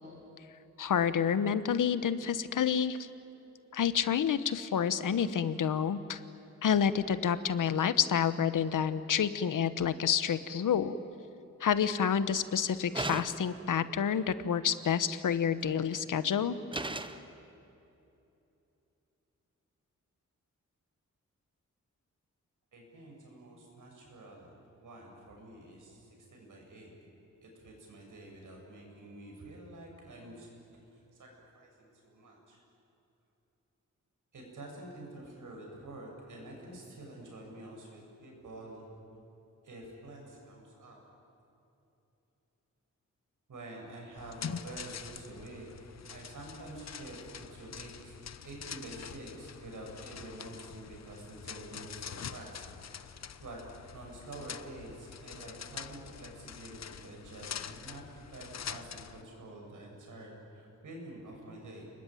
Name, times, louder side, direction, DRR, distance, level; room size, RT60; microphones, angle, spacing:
voice 1, 0.8-3.0 3.7-6.2 6.6-11.0 11.6-16.5, left 8 dB, 90° left, 13 dB, 1.1 m, -29 dB
sound 1, 12.9-13.6 15.6-16.0 16.7-17.3, right 2 dB, 15° right, 1.0 m, -37 dB
voice 2, 22.7-26.9 27.4-30.5 31.1-31.3 31.5-32.6 34.3-38.9 39.6-41.0 43.5-45.7 46.1-48.2 48.4-53.6 53.9-58.0 58.3-61.9, right 1 dB, 80° right, 0 dB, 7.5 m, -48 dB
sound 2, 44.2-59.2, left 8 dB, 60° left, 0.8 m, -45 dB
30.0 x 20.5 x 9.3 m, 2.9 s
wide cardioid pair, 155°, 31 cm